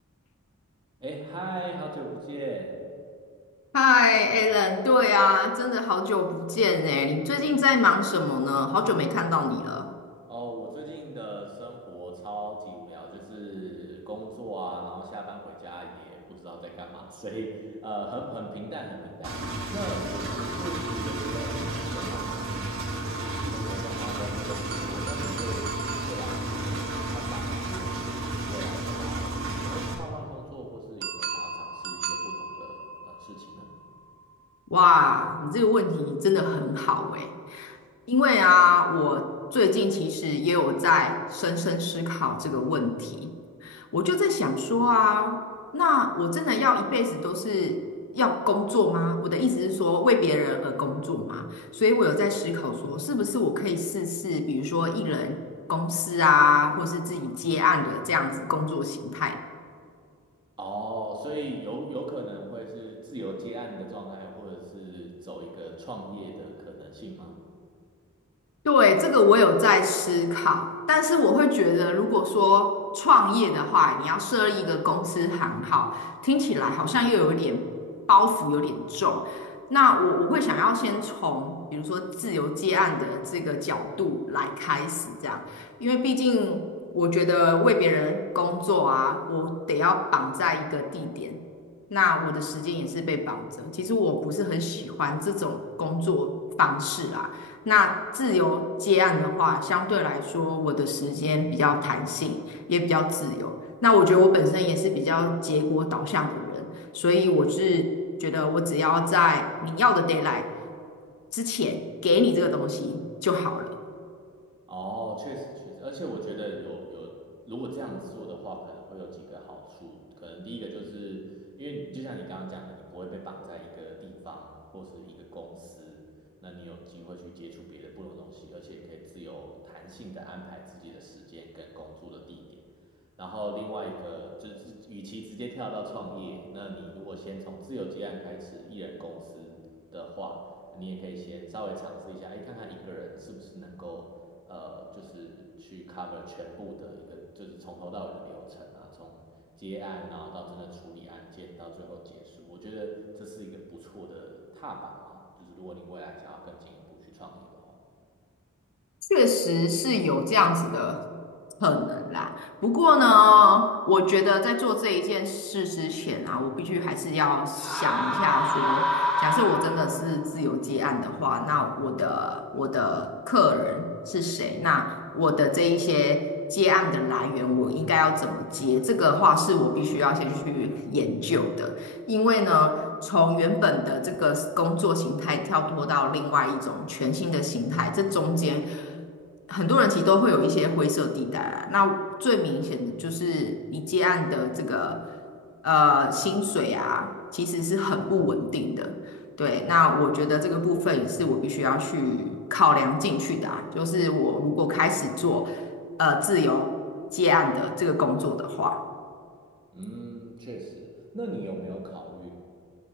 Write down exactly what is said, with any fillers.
哎，嗨，好久不见。嗨，Alan，对啊，真的好久不见哎，你最近在忙什么呢？好久没看到你了。哦，我最近的生活超级无聊，就是工作啊，然后下班回家也不知道在干嘛，所以呃，很很平淡，很平淡。那我最近有一个新的梦想，就是我想要在那个我那里对未来发展，就是未来想要呃换换工作，或是有没有想要尝试一些不同的呃事情呢？哇，你这个问题真的很好哎，因为啊，我最近其实也有在深深思考这个问题，我就在想说啊，那我真的要一辈子都是要工作吗？我的意思是说为别人而工作吗？所以我有在思考说，是不是我可以试试，比如说艺人公司啊，或是自己接案的这样子工作形态。哦，所以有有可能会是自由接案的状态，或者是走一个创业的可能性吗？对，这个我有在思考，但是我会觉得，如果说创业的话，你要设立一个公司行号，听起来好像又有一点包袱，有点重。那我我会想要先从比如说自由接案的这个角度来开始，这样，因为毕竟我觉得为别人工作啊，我得要绑在一个地点，那我的时间也是被绑着。其实我不是很喜欢这种工作方式啊。那自由接案的话，相对来说，我的时间比较弹性，也比较自由。那我觉得我本身也是比较结果导向的人，所以我是觉得我只要在你要的 deadline 之前给你这个东西就好了。哦，确实确实，而且我觉得有有，如果这样子做的话，可能会有几个好处。可能第一个就是因为就像你刚刚讲的，你不会被绑在一个地方或是一个公司，那你有机会去接触别的不同的东西，而且可以自由弹性的安排自己的时间跟工作的地点。然后另外一个就是，与其直接跳到创业，那你如果先从自由接案开始，艺人公司的话，你也可以先稍微尝试一下，哎，看看一个人是不是能够呃，就是去 cover 全部的一个，就是从头到尾的流程啊，从接案，然后到真的处理案件，到最后结束。我觉得这是一个不错的踏板啊，就是如果你未来想要更进一步去创业的话。确实是有这样子的可能啦。不过呢，我觉得在做这一件事之前啊，我必须还是要想一下说，假设我真的是自由接案的话，那我的我的客人是谁？那我的这一些接案的来源，我应该要怎么接？这个话是我必须要先去研究的，因为呢。从原本的这个工作形态跳脱到另外一种全新的形态，这中间很多人其实都会有一些灰色地带啊。那最明显的就是你接案的这个呃薪水啊，其实是很不稳定的。对，那我觉得这个部分也是我必须要去考量进去的啊。就是我如果开始做呃自由接案的这个工作的话。嗯，确实。那你有没有考虑？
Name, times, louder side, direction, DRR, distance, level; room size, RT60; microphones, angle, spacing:
voice 1, 1.0-2.8 10.3-22.8 23.0-25.7 26.0-28.0 28.3-33.7 60.6-67.4 114.7-117.2 117.5-126.0 126.4-132.6 133.2-139.6 139.9-144.1 144.5-149.2 149.6-157.8 209.7-212.3, right 1 dB, 20° right, 1 dB, 1.3 m, -39 dB
voice 2, 3.7-9.9 34.7-37.8 38.1-43.4 43.6-45.4 45.7-47.8 48.1-55.4 55.7-59.4 68.6-77.6 78.1-86.7 86.9-91.4 91.9-96.3 96.6-107.9 108.2-110.5 111.3-113.8 159.1-161.0 161.6-188.9 189.5-195.0 195.6-199.0 199.4-205.6 206.0-206.7 207.1-208.8, left 4 dB, 85° left, 9 dB, 0.7 m, -24 dB
Engine, 19.2-29.9, right 1 dB, 65° right, 1.4 m, -32 dB
sound 1, 20.2-21.9 24.5-28.4 31.0-34.5, right 4 dB, 45° right, 0.5 m, -39 dB
sound 2, 167.6-170.2, left 1 dB, 5° left, 1.0 m, -26 dB
13.0 x 8.3 x 4.8 m, 2.2 s
head